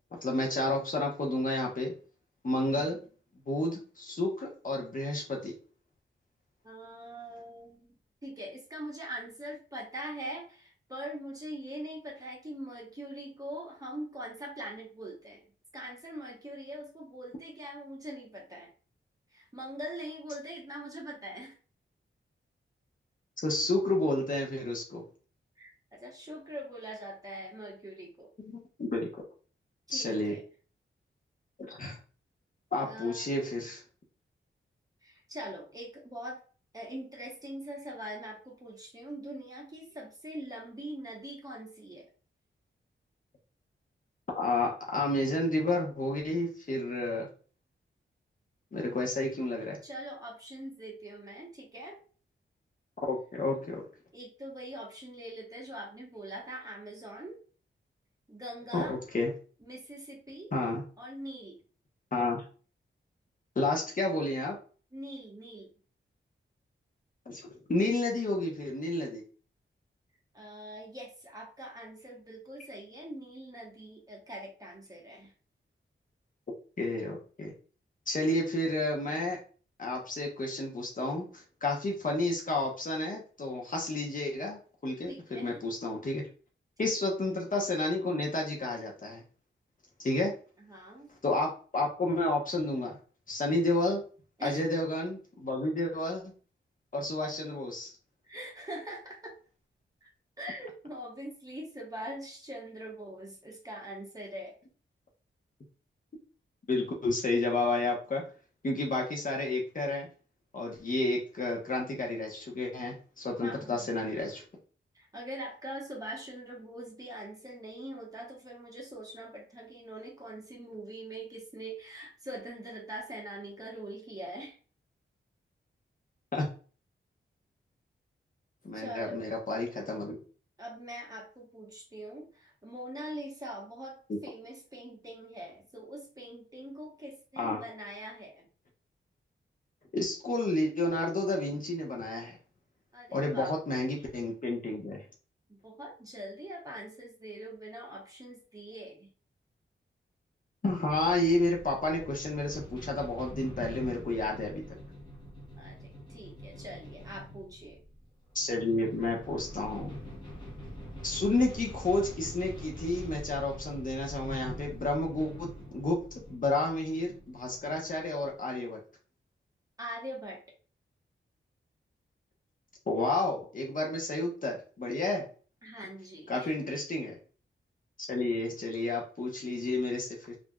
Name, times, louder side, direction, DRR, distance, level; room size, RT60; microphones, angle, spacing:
voice 1, 0.1-1.9 2.4-3.0 3.5-5.5 23.4-25.0 28.4-29.1 29.9-30.4 31.6-32.0 32.7-33.8 44.3-47.3 48.7-49.8 53.1-53.8 58.7-59.3 60.5-60.8 62.1-62.4 63.6-64.6 67.3-69.2 76.8-77.5 78.1-79.4 79.8-86.3 86.8-89.2 90.0-90.3 91.2-93.0 93.3-94.0 94.4-96.2 96.9-97.9 106.7-108.2 108.6-110.1 110.5-114.4 126.3-126.5 128.6-130.2 137.4-137.6 139.9-142.4 143.1-145.0 150.6-154.6 158.3-159.9 161.0-168.8 172.9-175.3 176.3-177.2 178.0-180.4, left 2 dB, 40° left, 0 dB, 0.8 m, -31 dB
voice 2, 6.6-8.0 8.2-15.4 15.7-18.7 19.3-21.5 25.6-25.7 26.0-28.3 29.9-30.4 32.8-33.6 35.0-36.4 36.7-42.1 49.8-52.0 54.1-57.4 58.3-59.0 59.6-60.5 61.0-61.6 64.9-65.7 70.3-75.3 85.1-85.6 86.8-86.9 90.6-91.1 94.4-94.7 98.3-99.3 100.0-100.1 100.4-104.5 113.4-113.9 114.9-124.6 128.7-129.2 130.6-138.5 142.9-143.5 145.5-149.1 155.6-157.8 169.8-170.4 175.6-176.6, right 1 dB, 20° right, -1 dB, 0.9 m, -43 dB
sound 1, 150.9-168.4, equal, 20° left, 1.0 m, -45 dB
3.2 x 2.5 x 2.2 m, 0.39 s
wide cardioid pair, 100°, 20 cm